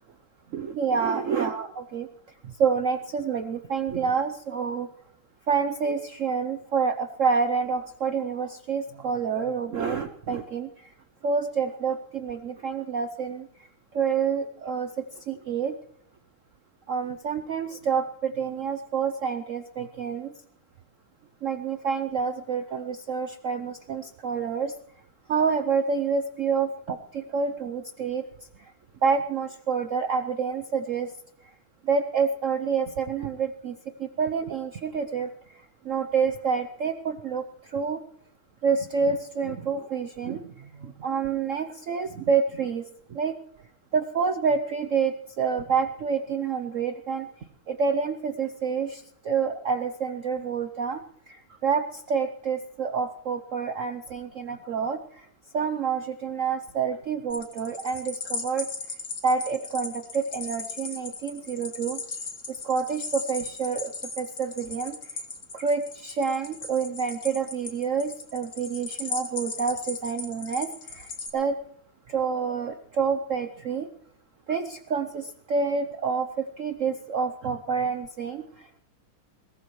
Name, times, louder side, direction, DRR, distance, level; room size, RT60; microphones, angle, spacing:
voice 1, 0.5-1.7 1.9-2.0 2.4-4.9 5.5-10.9 11.2-13.5 13.9-15.7 16.9-20.3 21.4-24.7 25.3-28.2 29.0-31.1 31.8-38.0 38.6-42.8 43.1-43.4 43.9-47.3 47.7-51.0 51.3-55.3 55.5-58.7 59.2-62.0 62.5-65.0 65.5-71.6 72.1-73.9 74.5-78.8, right 5 dB, 90° right, 9 dB, 0.6 m, -28 dB
sound 1, 57.3-71.3, left 4 dB, 45° left, 2.2 m, -37 dB
21.5 x 18.0 x 3.1 m, 0.70 s
omnidirectional pair, 2.4 m